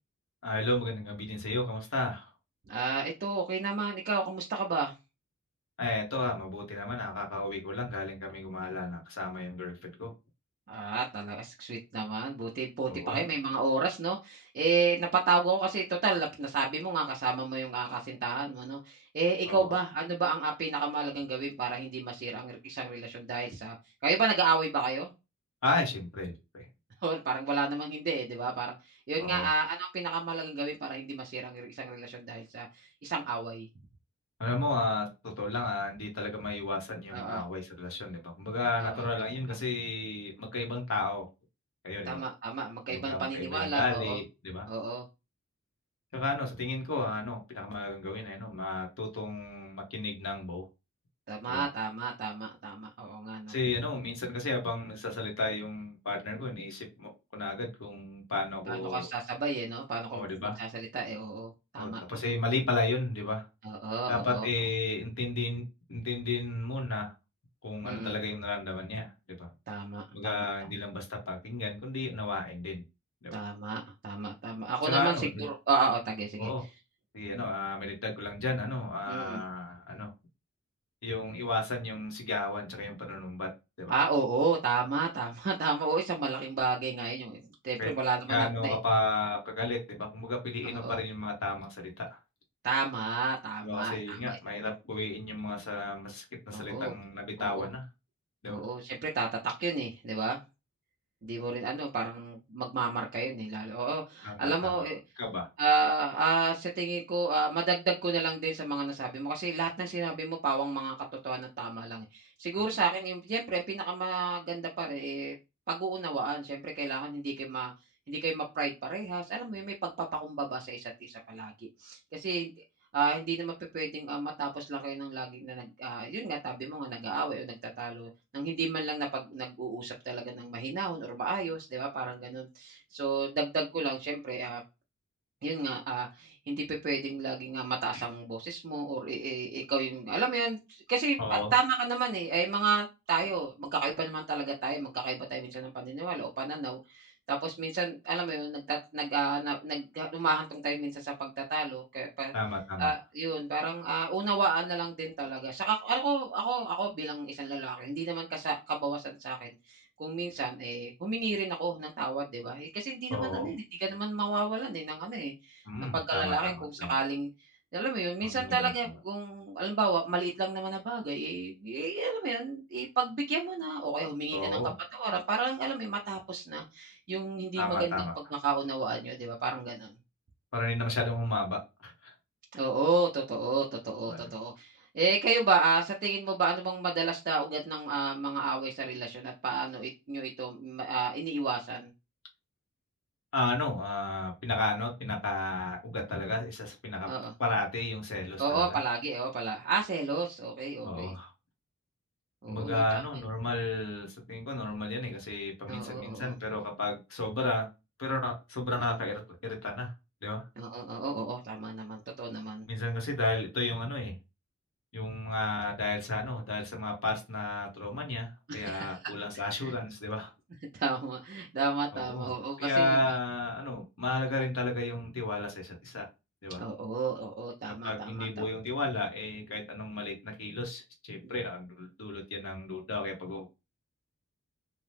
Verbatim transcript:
Ah, hello, magandang gabi din sa'yo, kamusta? Ah, ito okey naman. Ikaw kamusta ka ba? Ah, eto, ah, mabuti naman, ah, kakauwi ko lang galing kaming gumala na kasama yung girlfriend ko. Ah, talaga sweet naman. Buti buti pa Oo, kayo may mga oras 'no? Eh, napatawag ako kasi total nap nasabi mo nga kasama mo yung, ah, kasintahan mo 'no. Eh, ikaw oo. ba, ano ba ang, ah, pinakamahalagang gawin para hindi masira ang isang relasyon dahil sa kayo ba nag-aaway ba kayo? Ay, siyempre, siyempre. Oo, parang wala namang hindi, eh, 'di ba? Parang yun nga, Oo. ah, ano ang pinakamahalagang gawin para hindi masira ang isang relasyon dahil sa isang away? Alam mo, ah, totoo lang, ah, hindi talaga maiiwasan yung Oo, away sa relasyon, 'di ba? Kumbaga oo, natural lang yun kasi magkaibang tao kayo, 'di ba? tama, tama Kumbaga magkaibang magkaiba yung paniniwala, oo. ugali, 'di ba? Oo, Tsaka ano, sa tingin ko, ah, ano, pinakamahalagang gawin ay ano, matutong makinig ng bow, 'di tama, ba? tama, tama, tama, oo nga 'no. Kasi ano, minsan kasi habang nagsasalita yung partner ko iniisip mo ko na agad kung paano ako. Paano ka sasabay, eh, 'no, paano ka Oh, 'di ba? magsasalita, eh, oo, Oo, tama, tapos, eh, mali pala yun, 'di ba? oo, Dapat, oo, oo, eh, intindihin intindihin mo na kung ano mm, talaga yung nararamdaman niya, 'di ba? tama, tama, Kumbaga hindi tama, lang basta pakinggan kundi unawain din, 'di ba? tama, tama, tama. Ako Tsaka naman ano, di siguro oo, oo, tage sige, oo, sige ano, ah, maidagdag ko lang diyan ano, mm. ah, ano, yung iwasan yung sigawan tsaka yung panunumbat, 'di ba? Ah, oo, tama, tama, tama, oo, isang malaking bagay nga yun yung siyempre Kahit wala naman na gaano ka nai pa kagalit, 'di ba? Kumbaga piliin mo pa oo, rin yung mga tamang salita. tama, 'Di ba tama, kasi yun nga, tama, mahirap bawiin yung mga sa masasakit na oo, salitang oo, nabitawan na, 'di ba? oo, siyempre tatatak yun, eh, 'di ba? Hindi mo rin ano parang magmamarka yun, eh, lalo oo, Tama, alam mo, tama. eh Ikaw ba? Ah, ah, sa tingin ko, ah, madagdag ko na lang din sa mga nasabi mo kasi lahat ng sinabi mo pawang mga katotohanan, tama lang, eh. Siguro Mm, sa'kin yung siyempre ang pinakamaganda pa rin, eh, pag-uunawaan. Siyempre kailangan hindi kayo ma hindi kayo ma-pride parehas, alam mo yun, may pagpapakumbaba sa isa't isa palagi. Kasi, ah, hindi naman pupuwedeng, ah, matapos lang kayo ng lagi na nag ah, yun nga sabi mo nga nag-aaway o nagtatalo ng hindi man lang napag nag-uusap talaga ng mahinahon or maayos, 'di ba, parang gano'n. So, dagdag ko lang siyempre, ah yun nga, ah, hindi pupuwedeng laging, ah, mataas ang boses mo or i i ikaw yung alam mo yun, kasi at oo, tama ka naman, eh, ay mga tayo magkakaiba naman talaga tayo, magkakaiba tayo minsan ng paniniwala o pananaw. Tapos minsan alam mo yun nagtat nag, ah, na nag humahantong tayo minsan sa pagtatalo kaya pa tama, tama. ah, yun parang, ah, unawaan na lang din talaga. Saka ako ako ako bilang isang lalaki hindi naman kasa kabawasan sa'kin kung minsan, eh, humingi rin ako ng tawad, 'di ba? Eh, kasi hindi naman ano, Oo, eh, hindi ka naman mawawalan, eh, ng ano, eh, ng mm, tama, pagkalalaki tama, kung tama. sakaling alam mo yun, minsan Oo, talaga tama. kung halimbawa maliit lang naman na bagay, eh, eh, alam mo yun, ipagbigyan mo na o kaya humingi ka ng Oo, kapatawaran para lang alam mo yun, matapos na yung hindi tama, magandang tama. pagkakaunawaan niyo, 'di ba, parang gano'n. Para hindi na masyadong humaba, Oo, totoo, totoo, 'di ba? totoo. Eh, kayo ba, ah, sa tingin mo ba ano bang madalas na ugat ng, ah, mga away sa relasyon at paano it niyo ito ma ah, iniiwasan? Ah, ano, ah, pinakaano, pinakaugat talaga, isa sa Oo. pinakaparati yung selos Oo, talaga. palagi, oo pala. Ah, selos, okey, okey. Oo, Oo kumbaga 'no, ano, tama yun. normal sa tingin ko normal yan, eh, kasi Oo, paminsan-minsan oo. pero kapag sobra, pero na sobrang Mm. nakakairita-irita na, 'di ba? Oo, oo, oo, tama naman, totoo naman. Minsan kasi dahil ito yung ano, eh, yung, ah, dahil sa ano, dahil sa mga past na trauma niya kaya kulang sa assurance, 'di ba? Tama, tama, tama, Oo, oo, kaya kasi ano, mahalaga rin talaga yung tiwala sa isa't isa, 'di ba? oo, oo, tama, Kapag tama, hindi buo tama. yung tiwala, eh, kahit anong maliit na kilos siyempre, ah, dul dulot yan ng duda o kaya pag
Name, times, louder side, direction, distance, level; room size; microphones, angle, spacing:
voice 1, 0.4-2.3 5.8-10.1 12.9-13.2 19.5-19.7 25.6-26.7 29.2-29.5 34.4-41.3 41.8-42.2 42.9-44.7 46.1-50.7 51.5-51.6 53.5-59.1 60.1-60.6 61.7-63.5 64.1-67.1 67.6-69.1 69.4-69.5 70.1-72.8 73.2-73.4 74.8-75.4 76.4-76.6 77.1-80.1 81.0-83.5 83.8-83.9 87.8-87.9 88.3-92.2 93.6-97.8 98.4-98.6 104.2-104.7 105.2-105.5 112.5-112.7 137.9-138.0 141.2-141.5 152.3-152.9 163.1-163.5 165.7-166.9 168.2-168.7 174.3-174.7 177.6-178.1 180.5-182.1 184.1-184.2 193.3-197.1 197.4-198.8 200.8-201.3 202.5-207.7 208.0-209.9 210.2-210.4 212.6-214.2 214.9-220.3 221.9-222.3 222.6-226.1 226.4-226.6 227.8-230.8 231.1-233.5, left 2 dB, 75° left, 0.9 m, -33 dB
voice 2, 2.7-4.9 10.7-23.7 24.0-25.1 27.0-33.7 37.1-37.4 38.8-39.0 42.1-44.2 44.7-45.0 51.3-53.5 58.7-62.2 63.6-64.5 67.8-68.1 69.7-70.7 73.3-76.5 79.1-79.4 83.9-88.8 90.6-91.0 92.6-94.4 96.5-96.9 97.4-97.7 98.5-100.4 101.2-105.0 105.6-111.0 111.2-115.3 115.7-117.7 118.1-122.5 122.9-134.6 135.4-152.3 152.8-167.3 167.7-174.6 174.9-178.0 178.4-179.9 182.5-191.9 197.1-197.3 198.4-201.1 202.4-203.0 205.7-206.3 208.6-208.9 210.6-212.7 218.5-219.1 219.6-219.7 220.7-223.0 226.6-228.5 231.2-231.3, right 4 dB, 45° right, 0.4 m, -32 dB
2.8 x 2.0 x 3.1 m
head